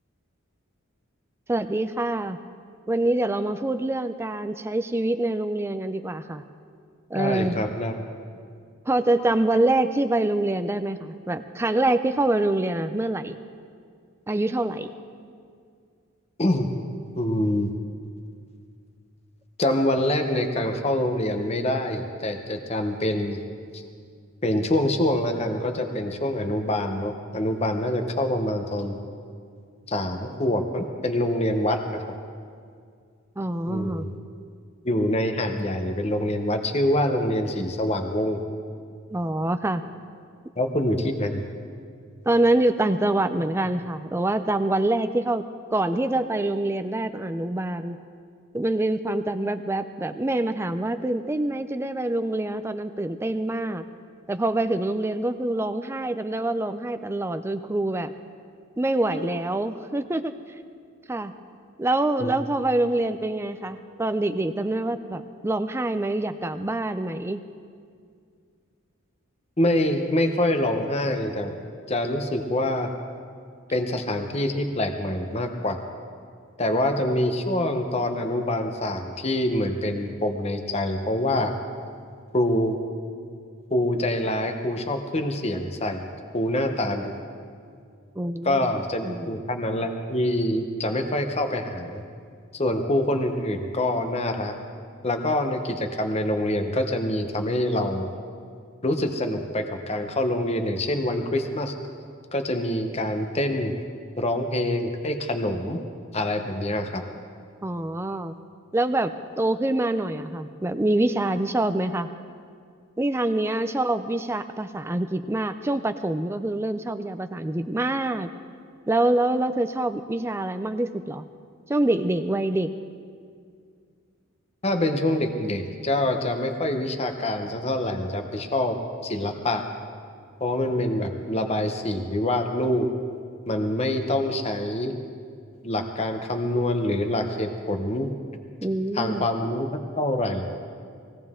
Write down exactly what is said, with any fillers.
สวัสดีค่ะวันนี้เดี๋ยวเรามาพูดเรื่องการใช้ชีวิตในโรงเรียนกันดีกว่าค่ะเออได้ครับได้พอจะจำวันแรกที่ไปโรงเรียนได้ไหมคะแบบครั้งแรกที่เข้าไปโรงเรียนอะเมื่อไหร่อายุเท่าไหร่อืมจำวันแรกในการเข้าโรงเรียนไม่ได้แต่จะจำเป็นเป็นช่วงช่วงแล้วกันก็จะเป็นช่วงอนุบาลเนาะอนุบาลน่าจะเข้าประมาณตอนสามขวบมั้งเป็นโรงเรียนวัดนะครับอ๋ออืมอยู่ในหาดใหญ่เป็นโรงเรียนวัดชื่อว่าโรงเรียนศรีสว่างวงศ์อ๋อค่ะแล้วคุณอยู่ที่ไหนตอนนั้นอยู่ต่างจังหวัดเหมือนกันค่ะแต่ว่าจำวันแรกที่เข้าก่อนที่จะไปโรงเรียนได้ตอนอนุบาลมันเป็นความจำแวบๆแบบแบบแม่มาถามว่าตื่นเต้นไหมจะได้ไปโรงเรียนแล้วตอนนั้นตื่นเต้นมากแต่พอไปถึงโรงเรียนก็คือร้องไห้จำได้ว่าร้องไห้ตลอดจนครูแบบไม่ไหวแล้ว ค่ะแล้วอืมแล้วพอไปโรงเรียนเป็นไงคะตอนเด็กๆจำได้ว่าแบบร้องไห้ไหมอยากกลับบ้านไหมไม่ไม่ค่อยร้องไห้แต่จะรู้สึกว่าเป็นสถานที่ที่แปลกใหม่มากกว่า แต่ว่าจะมีช่วงตอนอนุบาลสามที่เหมือนเป็นปมในใจเพราะว่าครูครูใจร้ายครูชอบขึ้นเสียงใส่ครูหน้าตาดุอืก็จะมีครูมท่านนั้นแหละที่จะไม่ค่อยเข้าไปหาส่วนครูคนอื่นๆก็น่ารักแล้วก็ในกิจกรรมในโรงเรียนก็จะมีทำให้เรารู้สึกสนุกไปกับการเข้าโรงเรียนอย่างเช่นวันคริสต์มาสก็จะมีการเต้นร้องเพลงให้ขนมอะไรแบบเนี้ยครับ อ๋อแล้วแบบโตขึ้นมาหน่อยอะค่ะแบบมีวิชาที่ชอบไหมคะนี่ทางเนี้ยชอบวิชาภาษาอังกฤษมากช่วงประถมก็คือเริ่มชอบวิชาภาษาอังกฤษมากแล้วแล้วแล้วเธอชอบวิชาอะไรมากที่สุดเหรอช่วงเด็กๆวัยเด็กถ้าเป็นช่วงเด็กๆเจ้าจะไม่ค่อยวิชาการสักเท่าไหร่จะไปชอบศิลปะเพราะมันเป็นแบบระบายสีวาดรูปมันไม่ต้องใช้หลักการคำนวณหรือหลักเหตุผลอืทางความมรู้สักเท่าไหร่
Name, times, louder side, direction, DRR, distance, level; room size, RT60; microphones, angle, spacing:
voice 1, 1.5-2.4 2.9-6.4 7.1-7.6 8.9-13.4 14.3-14.9 33.4-34.1 39.1-39.8 42.2-45.4 45.7-48.0 48.5-53.8 54.3-58.1 58.8-60.3 61.1-61.3 61.8-67.4 88.2-88.7 89.0-89.3 107.6-108.3 108.7-112.1 113.0-118.3 118.9-121.2 121.7-122.7 138.6-139.3, right 1 dB, 10° right, 9 dB, 0.4 m, -25 dB
voice 2, 7.1-7.9 16.4-16.7 17.2-17.7 19.6-23.4 23.7-23.8 24.4-29.0 29.9-32.0 33.7-34.1 34.8-38.4 40.6-41.4 49.1-49.2 59.1-59.3 62.2-62.3 69.6-71.5 71.9-72.9 73.7-75.8 76.6-81.5 82.3-82.8 83.7-86.1 86.3-87.1 88.4-92.0 92.5-94.5 95.0-98.1 98.8-101.7 102.3-103.7 104.2-105.8 106.1-107.0 124.6-128.8 129.0-129.6 130.4-132.9 133.5-134.9 135.6-138.1 138.9-139.7 140.0-140.6, left 1 dB, 30° left, 5 dB, 0.9 m, -25 dB
20.0 x 16.5 x 3.7 m, 2.2 s
head